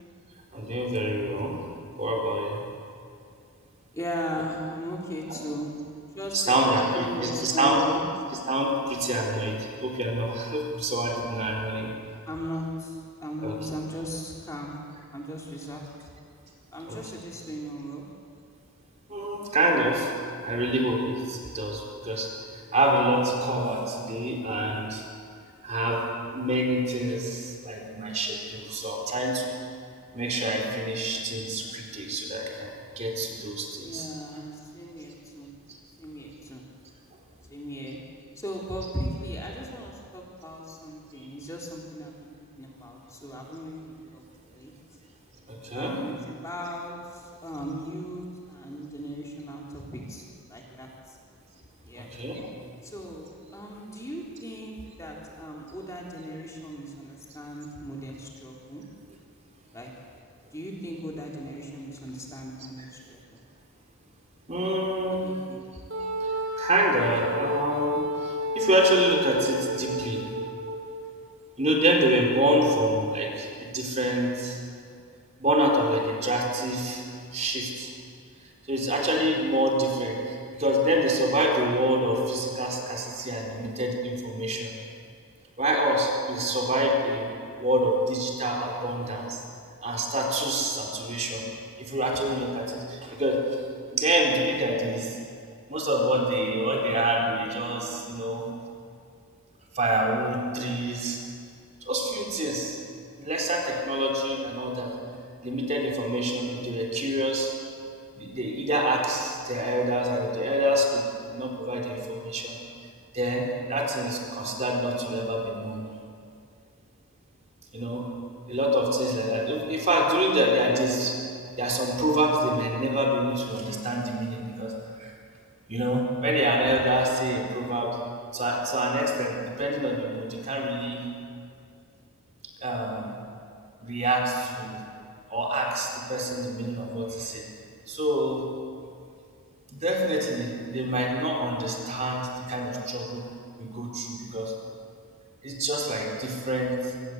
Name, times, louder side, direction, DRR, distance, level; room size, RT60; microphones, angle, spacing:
voice 1, 0.5-1.5 1.9-2.6 5.3-5.4 6.3-7.8 8.3-11.9 13.4-13.6 16.8-17.0 19.1-20.1 20.4-22.3 22.7-25.0 25.6-29.5 30.1-34.1 45.5-46.0 52.0-52.5 64.5-65.4 66.2-66.3 66.6-70.3 71.6-74.6 75.4-77.0 77.3-77.9 78.7-84.7 85.6-87.3 87.6-89.4 89.8-91.4 91.8-93.4 93.9-95.2 95.7-98.5 99.7-101.2 101.8-102.8 103.2-104.9 105.4-107.5 108.2-112.6 113.1-115.8 117.7-118.1 118.5-121.1 121.6-125.1 125.7-128.0 128.3-131.0 132.6-133.1 133.8-134.8 135.3-137.4 137.9-138.5 139.7-143.2 143.6-144.5 145.4-147.0, right 1 dB, 30° right, 0 dB, 4.1 m, -26 dB
voice 2, 3.9-5.7 6.1-8.0 12.3-14.8 15.1-15.9 16.7-18.1 33.8-35.5 36.0-36.7 37.5-38.0 38.4-44.7 45.7-50.9 51.9-52.1 52.8-58.8 59.7-59.9 60.5-63.4 65.1-65.6, equal, 15° left, -2 dB, 3.7 m, -37 dB
Wind instrument woodwind instrument, 65.9-71.0, equal, 55° right, 6.3 m, -31 dB
27.0 x 25.0 x 8.1 m, 2.3 s
head